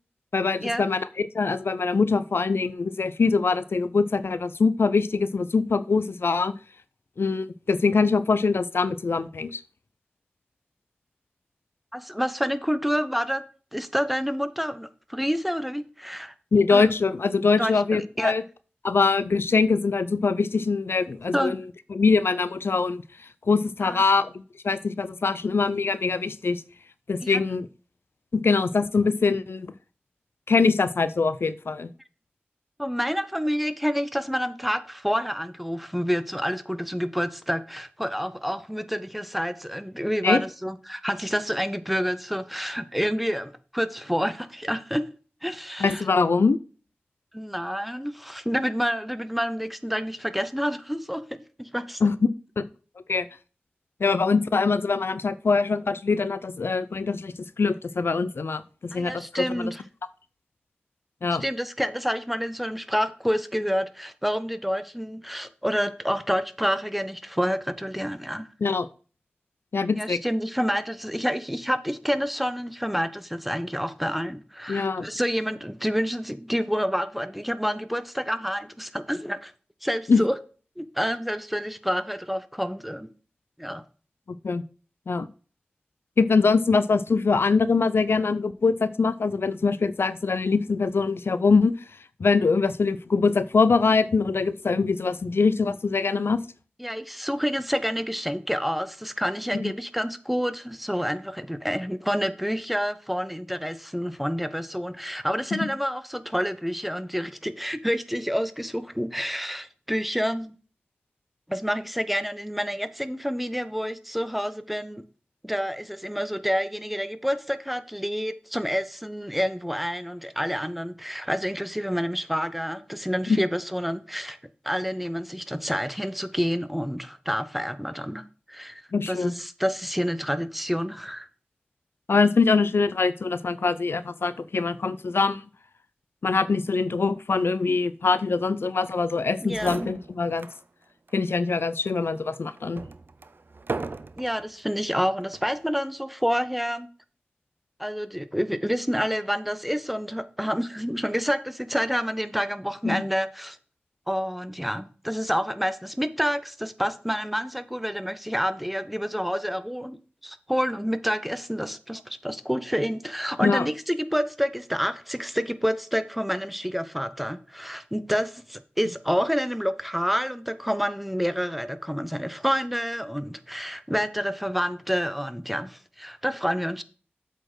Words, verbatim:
Weil bei das bei Ja. meiner Eltern also, bei meiner Mutter vor allen Dingen sehr viel so war, dass der Geburtstag halt was super Wichtiges und was super Großes war. Hm, deswegen kann ich mir auch vorstellen, dass es damit zusammenhängt. Was was für eine Kultur war da ist da deine Mutter? Friese oder wie? Ne, Äh, Deutsche, also Deutsche auf jeden Deutsche, ja. Fall, aber Geschenke sind halt super wichtig in der also, So. in der Familie meiner Mutter und großes Ah. Trara und ich weiß nicht was, es war schon immer mega, mega wichtig. Ja. Deswegen, genau, ist das so 'n bisschen kenne ich das halt so auf jeden Fall. Von meiner Familie kenne ich, dass man am Tag vorher angerufen wird, so: „Alles Gute zum Geburtstag“, voll auch auch mütterlicherseits. Äh, wie war Echt? das so? Hat sich das so eingebürgert, so irgendwie kurz vorher, ja. Weißt du warum? Nein, damit man damit man am nächsten Tag nicht vergessen hat oder so. Ich weiß nicht. Okay. Ja, bei uns war immer so, wenn man am Tag vorher schon gratuliert, dann hat das äh, bringt das schlechtes Glück. Das war bei uns immer. Ah Deswegen hat ja, das konnte man das stimmt. nicht machen. Ja. Stimmt, das ke das habe ich mal in so 'nem Sprachkurs gehört, warum die Deutschen oder auch Deutschsprachige nicht vorher gratulieren, ja. Genau. Ja, Ja, witzig. stimmt, ich vermeide das. Ich ha ich ich habe ich kenne das schon und ich vermeide das jetzt eigentlich auch bei allen. Ja. So jemand, die wünschen sich die wo „Ich habe morgen Geburtstag“, aha, interessant. Selbst so, ähm, selbst wenn die Sprache drauf kommt, ähm, ja. Okay, ja. Gibt's ansonsten was, was du für andere mal sehr gerne am Geburtstags machst? Also, wenn du zum Beispiel jetzt sagst, so deine liebsten Personen um dich herum, wenn du irgendwas für den F Geburtstag vorbereiten oder gibt's da irgendwie so was in die Richtung, was du sehr gerne machst? Ja, ich suche jetzt sehr gerne Geschenke aus. Das kann ich Mhm. angeblich ganz gut, so einfach äh, von der Bücher, von Interessen von der Person. Aber das sind dann Mhm. aber auch so tolle Bücher und die richtig richtig ausgesuchten Bücher. Das mache ich sehr gerne und in meiner jetzigen Familie, wo ich zu Hause bin, da ist es immer so, derjenige, der Geburtstag hat, lädt zum Essen irgendwo ein und alle anderen, also inklusive meinem Schwager, das sind dann vier Personen, alle nehmen sich da Zeit hinzugehen und da feiert man dann. Voll Das schön. ist das ist hier 'ne Tradition. Aber das finde ich auch 'ne schöne Tradition, dass man quasi einfach sagt: „Okay, man kommt zusammen.“ Man hat nicht so den Druck von irgendwie Party oder sonst irgendwas, aber so Essen zusammen Ja. finde ich immer ganz finde ich eigentlich immer ganz schön, wenn man so was macht dann. Ja, das finde ich auch und das weiß man dann so vorher. Also, die wi wi wissen alle, wann das ist und ha haben schon gesagt, dass sie Zeit haben an dem Tag am Mhm. Wochenende. Und ja, das ist auch meistens mittags. Das passt meinem Mann sehr gut, weil der möchte sich abends eher lieber zu Hause erholen holen und Mittagessen, das das das passt gut für ihn. Und der Ja. nächste Geburtstag ist der achtzigste Geburtstag von meinem Schwiegervater. Und das ist auch in einem Lokal und da kommen mehrere. Da kommen seine Freunde und weitere Verwandte und ja, da freuen wir uns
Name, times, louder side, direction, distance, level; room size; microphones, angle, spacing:
voice 1, 0.3-6.5 7.2-9.6 16.5-18.4 18.8-21.6 21.9-23.0 23.5-24.3 24.6-26.6 27.1-27.7 28.3-29.7 30.5-31.9 40.2-40.4 45.8-46.6 52.0-52.1 52.6-52.7 53.1-53.3 54.0-58.6 58.9-59.4 61.2-61.4 68.6-68.9 69.7-70.2 74.7-75.1 80.1-80.2 84.4-84.6 85.1-85.3 86.2-91.7 92.2-96.4 99.6-99.7 105.5-105.7 128.9-129.3 132.1-135.4 136.2-140.5 141.1-142.8 152.8-153.0 163.4-163.7, left 4 dB, 85° left, 0.5 m, -23 dB
voice 2, 11.9-13.4 13.7-16.3 16.7-16.9 17.6-18.3 21.3-21.5 23.8-24.0 27.2-27.4 32.8-45.1 45.4-46.0 47.3-52.1 58.9-59.8 61.4-68.5 69.9-79.5 79.8-80.4 80.8-83.1 83.6-83.8 96.8-110.5 111.5-115.0 115.4-124.4 124.6-128.8 129.1-131.3 139.4-139.9 144.2-146.9 147.8-153.6 154.1-160.0 160.2-176.8, equal, 5° right, 0.8 m, -28 dB
sound 1, 139.2-139.3 139.5-140.6 141.1-141.2 141.8-144.4 145.2-145.6, right 3 dB, 65° right, 0.6 m, -37 dB
7.9 x 4.4 x 6.1 m
wide cardioid pair, 65°, 4 cm